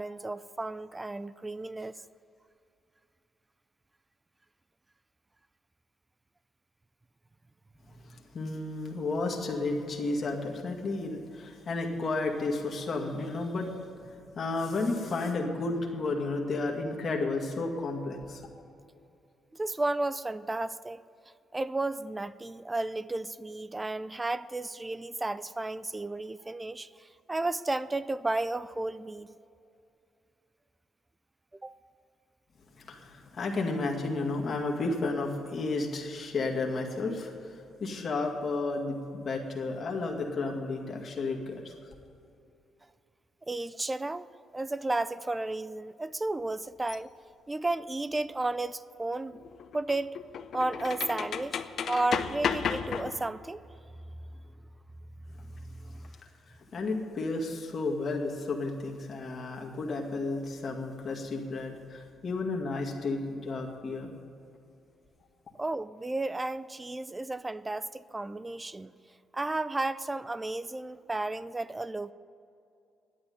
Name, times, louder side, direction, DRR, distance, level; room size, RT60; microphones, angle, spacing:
voice 1, 0.0-1.9 19.5-21.0 21.5-29.3 31.6-31.7 43.5-44.3 44.5-47.1 47.5-49.3 49.7-50.2 50.5-51.6 51.9-53.6 55.7-56.1 65.6-68.9 69.3-72.1, right 2 dB, 15° right, 16 dB, 0.4 m, -33 dB
voice 2, 8.1-18.4 32.7-41.7 56.7-64.2, left 3 dB, 45° left, 0 dB, 2.0 m, -32 dB
metal bender creaks clacks bending creaks squeaks bright, 46.9-47.0 49.3-53.4, left 7 dB, 65° left, 0.6 m, -33 dB
10.5 x 8.6 x 9.5 m, 2.6 s
cardioid pair, 90°, 0 cm